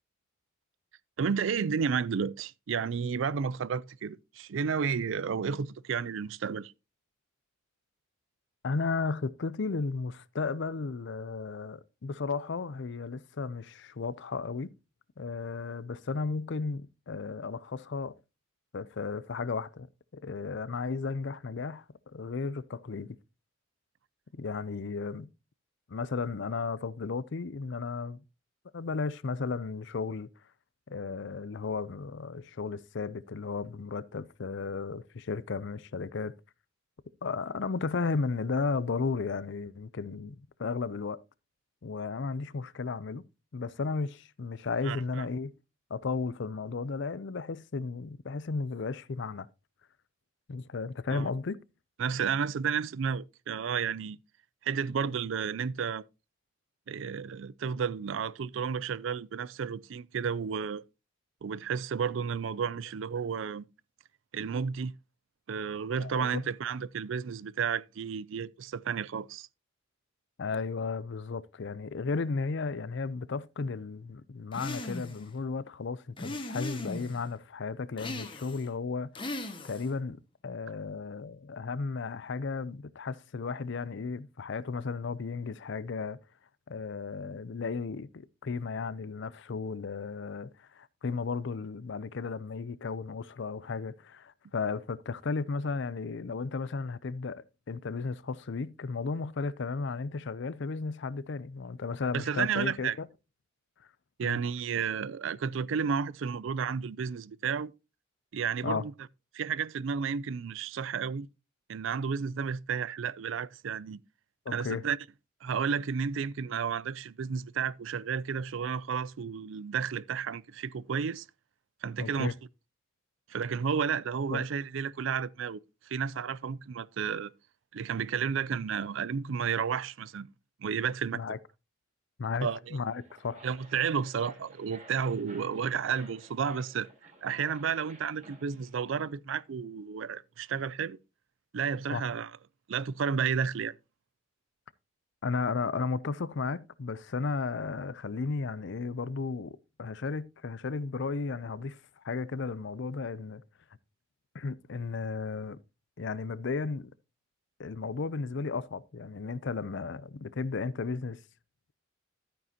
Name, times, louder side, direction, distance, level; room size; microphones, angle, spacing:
voice 1, 1.2-6.7 44.8-45.2 51.1-51.3 52.0-54.2 54.6-56.0 56.9-60.8 61.4-63.6 64.3-64.9 65.5-69.5 102.1-103.0 104.2-107.7 108.3-108.9 109.3-111.3 111.7-114.0 114.5-115.0 115.4-121.3 121.8-122.3 123.3-125.6 125.9-127.3 127.7-130.3 130.6-131.2 132.4-132.8 133.4-141.0 141.5-142.3 142.7-143.7, right 6 dB, 70° right, 0.4 m, -32 dB
voice 2, 8.6-14.7 15.2-18.1 18.7-19.9 20.1-21.8 22.1-23.1 24.3-25.3 25.9-28.2 28.7-30.3 30.9-36.3 37.2-41.2 41.8-43.2 43.5-45.5 45.9-49.5 50.5-51.6 66.0-66.5 70.4-79.1 79.6-86.2 86.7-103.1 104.2-104.4 108.6-108.8 114.5-114.8 122.0-122.3 124.3-124.4 131.1-131.4 132.2-133.4 141.9-142.0 145.2-153.4 154.3-155.6 156.0-156.9 157.6-161.2, left 4 dB, 60° left, 0.5 m, -34 dB
sound 1, 74.5-75.3 76.2-77.2 78.0-78.7 79.1-79.9, left 1 dB, 25° left, 1.5 m, -38 dB
sound 2, 132.8-139.1, right 2 dB, 35° right, 3.6 m, -53 dB
12.5 x 9.2 x 2.8 m
head